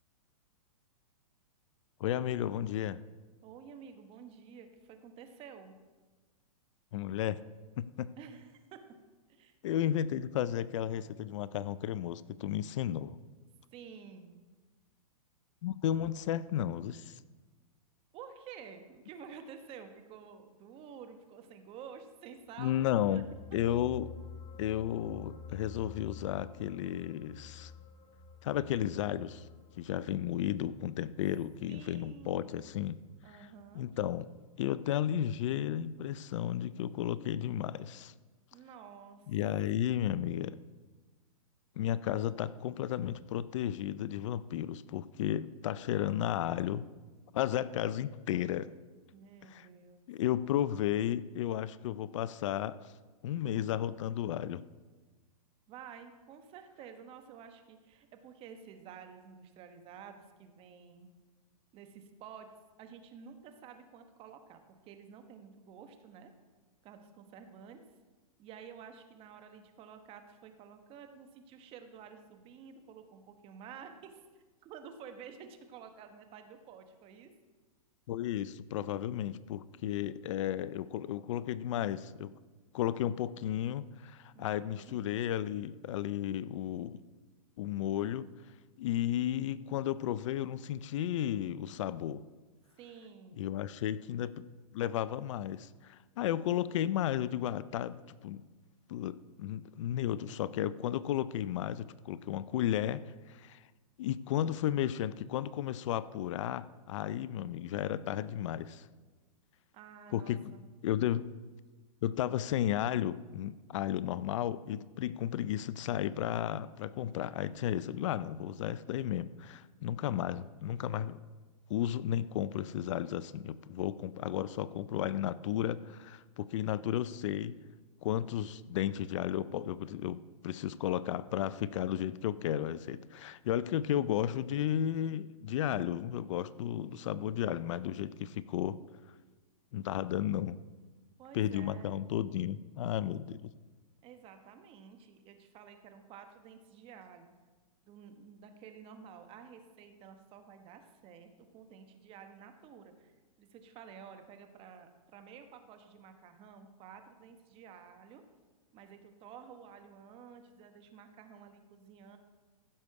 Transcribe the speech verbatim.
Oi, amigo, bom dia. Oi, amigo, bom dia. O que foi que aconteceu? Mulher, eu inventei de fazer aquela receita de macarrão cremoso que tu me ensinou. Sim. Não deu muito certo, não. Viu? Por quê? O que foi que aconteceu? Ficou duro, ficou sem gosto, sem sal? Não, eu eu resolvi usar aqueles, sabe aqueles alhos que já vem moído com tempero, que vem num pote Sim. assim? Aham. Então, eu tenho a ligeira impressão de que eu coloquei demais. E Nossa. aí, minha amiga, minha casa está completamente protegida de vampiros, porque tá cheirando a alho quase a casa inteira. Meu Deus. Eu provei, eu acho que eu vou passar um mês arrotando alho. Vai, com certeza. Nossa, eu acho que é porque esses alhos industrializados que vêm nesses potes, a gente nunca sabe quanto colocar, porque eles não têm muito gosto, né? Por causa dos conservantes. E aí eu acho que na hora ali de colocar, tu foi colocando, não sentiu o cheiro do alho subindo, colocou um pouquinho mais. Quando foi ver, já tinha colocado metade do pote, foi isso? Foi isso, provavelmente, porque é, eu, colo- eu coloquei demais. Eu coloquei um pouquinho, aí misturei ali, ali o, o molho, e quando eu provei, eu não senti o sabor. E Sim. eu achei que ainda levava mais. Aí eu coloquei mais, eu digo, ah, tá, tipo, n- neutro. Só que aí, quando eu coloquei mais, eu tipo, coloquei uma colher. E quando foi mexendo, que quando começou a apurar, aí, meu amigo, já era tarde demais. Ah, Porque nossa. eu dev- eu tava sem alho, um alho normal, e pre- com preguiça de sair para para comprar. Aí tinha esse, eu digo, ah, não, vou usar esse daí mesmo. Nunca mais, nunca mais uso nem compro esses alhos assim. Eu vou comp- agora eu só compro alho in natura, porque in natura eu sei quantos dentes de alho eu, po- eu, pre- eu preciso colocar para ficar do jeito que eu quero a receita. E olha que, que eu gosto de, de alho, eu gosto do, do sabor de alho, mas do jeito que ficou, não tava dando não. Pois Perdi o macarrão é. todinho. Ai, meu Deus. Exatamente. Eu te falei que eram quatro dentes de alho, do- daquele normal. A receita ela só vai dar certo com o dente de alho in natura. Por isso eu te falei, olha, pega para meio pacote de macarrão, quatro dentes de alho, mas aí tu torra o alho antes, aí deixa o macarrão ali cozinhando.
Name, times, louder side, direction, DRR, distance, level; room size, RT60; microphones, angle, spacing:
voice 1, 2.0-3.0 6.9-7.4 7.8-8.1 9.6-13.2 15.6-17.2 22.6-23.2 23.5-24.1 24.6-27.7 28.4-29.4 29.8-33.0 33.7-34.3 34.6-38.1 39.3-40.6 41.8-46.9 47.3-48.7 49.4-49.7 50.1-52.9 53.2-54.6 78.1-82.3 82.7-87.0 87.6-88.3 88.8-92.2 93.4-94.5 94.7-98.4 98.9-103.6 104.0-108.9 110.1-110.5 110.8-111.3 112.0-121.2 121.7-127.6 128.0-138.8 139.7-140.6 141.3-143.5, left 11 dB, 55° left, 18 dB, 0.4 m, -33 dB
voice 2, 3.4-5.8 8.2-8.8 9.3-9.5 13.7-14.4 18.1-23.2 31.7-32.7 33.2-33.9 38.5-39.3 49.1-50.0 55.7-61.1 61.7-62.5 62.8-66.3 66.8-67.8 68.4-77.3 84.3-84.9 92.8-93.4 109.7-110.7 141.2-142.0 144.0-147.3 147.8-158.2 158.7-162.2, right 7 dB, 30° right, 7 dB, 1.2 m, -51 dB
sound 1, 22.8-33.3 33.6-33.8, left 7 dB, 25° left, 1.0 m, -51 dB
15.0 x 6.6 x 4.7 m, 1.3 s
hypercardioid pair, 135°, 19 cm